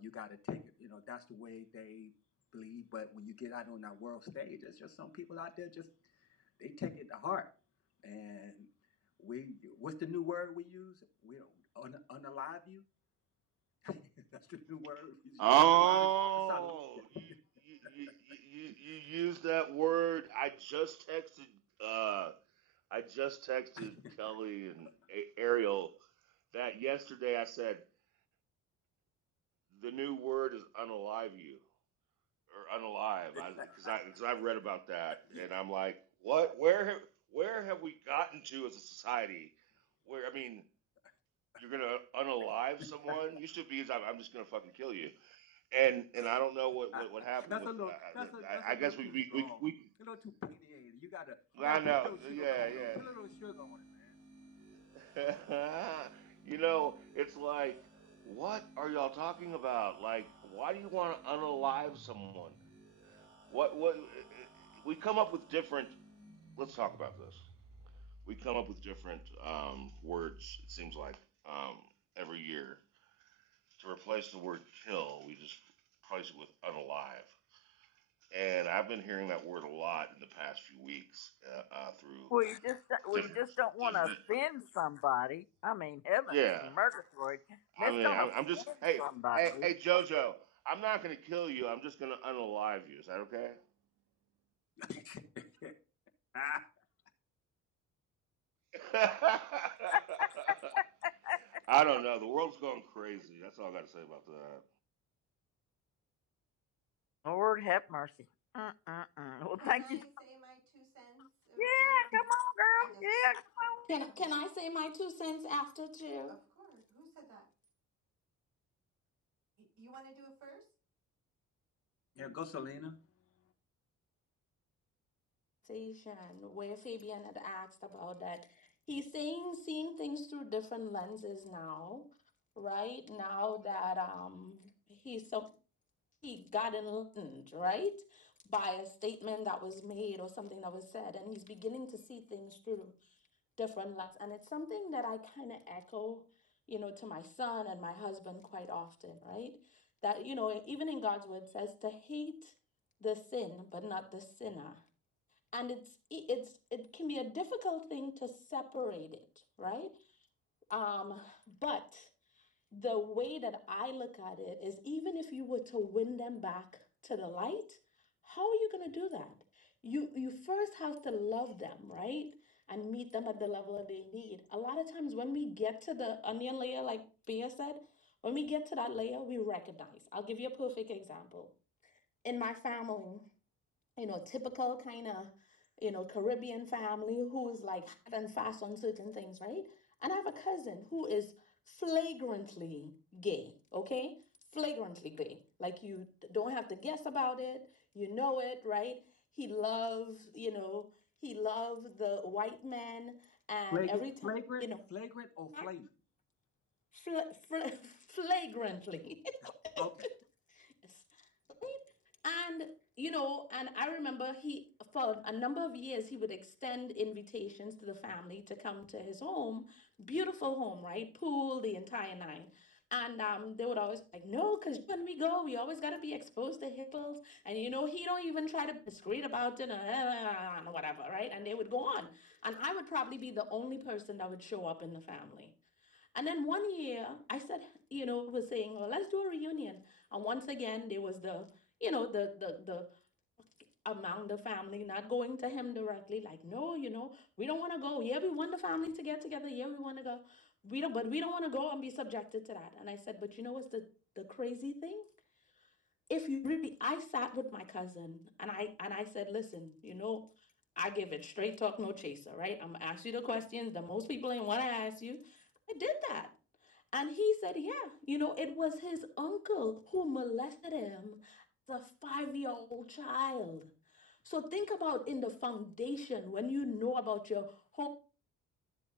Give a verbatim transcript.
you got to take it. You know, that's the way they believe. But when you get out on that world stage, there's just some people out there just, they take it to heart. And we, what's the new word we use? We don't un, unalive you. That's the new word. Oh, you, you, you, you, you use that word. I just texted. Uh, I just texted Kelly and Ariel that yesterday. I said the new word is unalive you or unalive because I, because I've read about that and I'm like, what? Where have where have we gotten to as a society? Where I mean. You're gonna unalive someone. Used to be, I'm just gonna fucking kill you, and and I don't know what what, what happened. That's with, a little, that's a, that's I, I guess we we, we we a little too opinionated. You gotta. You I know. Yeah, yeah. Put a little sugar on it, man. You know, it's like, what are y'all talking about? Like, why do you want to unalive someone? What what? We come up with different. Let's talk about this. We come up with different um, words. It seems like. Um, every year to replace the word kill, we just replace it with unalive. And I've been hearing that word a lot in the past few weeks uh, uh, through. We just we just don't want to offend somebody. I mean, heavens yeah. and murgatroyd. I mean, I'm, I'm just hey, hey hey JoJo. I'm not going to kill you. I'm just going to unalive you. Is that okay? I don't know. The world's going crazy. That's all I got to say about that. Lord have mercy. Uh-uh-uh. Well, thank Can you. Can I say my two cents? Yeah, come on, girl. Yeah, come on. Can, can I say my two cents after, too? Of course. Who said that? You want to do it first? Yeah, go, Selena. Where Fabian had asked about that. He's saying seeing things through different lenses now, right? Now that um he's so he got enlightened, right? By a statement that was made or something that was said, and he's beginning to see things through different lenses. And it's something that I kind of echo, you know, to my son and my husband quite often, right? That, you know, even in God's word says to hate the sin, but not the sinner. And it's it's it can be a difficult thing to separate it, right? Um, but the way that I look at it is even if you were to win them back to the light, how are you going to do that? You you first have to love them, right? And meet them at the level that they need. A lot of times when we get to the onion layer, like Bea said, when we get to that layer, we recognize. I'll give you a perfect example. In my family, you know, typical kind of, you know, Caribbean family who is like hot and fast on certain things, right? And I have a cousin who is flagrantly gay, okay? Flagrantly gay. Like you don't have to guess about it. You know it, right? He loves, you know, he loves the white man and Flagrant, every time, flagrant, you know. Flagrant or flagrant? Fl- fl- flagrantly. Okay. And, you know, and I remember he, for a number of years, he would extend invitations to the family to come to his home. Beautiful home, right? Pool, the entire nine. And um, they would always be like, no, because when we go, we always got to be exposed to hippos. And, you know, he don't even try to be discreet about it and whatever, right? And they would go on. And I would probably be the only person that would show up in the family. And then one year, I said, you know, was saying, well, let's do a reunion. And once again, there was the, you know, the the the among the family not going to him directly, like, no, you know, we don't want to go. Yeah, we want the family to get together. Yeah, we want to go. We don't, but we don't want to go and be subjected to that. And I said, but you know what's the, the crazy thing? If you really, I sat with my cousin and I and I said, listen, you know, I give it straight talk, no chaser, right? I'm gonna ask you the questions that most people ain't want to ask you. I did that. And he said, yeah, you know, it was his uncle who molested him as a five-year-old child. So think about in the foundation when you know about your home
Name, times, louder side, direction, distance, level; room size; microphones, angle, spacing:
voice 1, 0.0-2.1 2.5-5.9 6.2-6.3 6.6-7.4 8.0-8.7 9.2-12.8 13.8-14.0 14.5-16.1 16.5-16.7 17.8-17.9 18.9-19.0 23.8-24.4 33.3-33.9 35.3-35.6 43.1-43.2 46.9-47.0 47.3-49.6 50.0-51.3 51.6-52.2 52.6-54.1 94.8-95.7 96.3-96.6 122.2-123.0 203.7-204.6 204.9-205.9 209.4-209.5 209.8-209.9, left 8 dB, 50° left, 1.4 m, -44 dB
voice 2, 15.4-17.0 17.7-21.5 21.8-22.4 22.9-26.0 26.5-27.8 29.7-31.6 32.5-39.5 40.1-40.6 41.6-47.4 47.9-49.8 51.6-53.0 55.0-57.8 58.2-62.6 63.5-64.5 64.8-65.9 66.6-67.4 68.3-71.2 71.4-71.8 72.2-72.8 73.8-75.6 76.0-77.3 78.3-82.3 83.1-83.4 83.8-84.2 86.3-86.8 87.8-93.6 98.7-100.7 101.7-104.6, right 13 dB, 90° right, 0.8 m, -36 dB
sound 1, 52.1-71.1, equal, 55° right, 6.4 m, -57 dB
voice 3, 82.3-86.4 86.8-87.4 87.8-88.3 89.0-89.7 99.9-101.4 107.2-108.1 108.5-110.0 111.6-113.9, left 17 dB, 80° left, 0.5 m, -33 dB
voice 4, 109.6-112.0 112.7-113.0 116.3-117.5 119.6-120.7, right 4 dB, 70° right, 6.5 m, -55 dB
voice 5, 113.9-116.4 125.7-132.0 132.6-134.7 135.0-135.4 136.2-142.9 143.6-146.2 146.7-149.5 150.0-152.5 153.0-154.8 155.5-155.8 156.1-156.4 156.7-159.2 159.6-159.9 160.7-162.1 162.7-167.8 168.2-172.3 172.7-177.0 177.3-177.8 178.2-181.5 182.2-183.2 184.0-185.3 185.8-189.6 190.0-191.3 191.7-194.1 194.5-197.6 197.9-199.0 199.4-200.8 201.2-203.1 203.5-204.1 204.6-204.8 205.5-205.7 206.9-209.2 210.5-211.0 211.6-211.8 212.2-212.7 213.0-214.6 214.9-235.5 235.9-241.5 241.8-242.8 243.8-253.8 254.2-255.0 256.1-260.2 260.8-266.3 266.7-277.9, left 4 dB, 25° left, 2.8 m, -39 dB
13.5 x 7.4 x 2.7 m
cardioid pair, 90°, 30 cm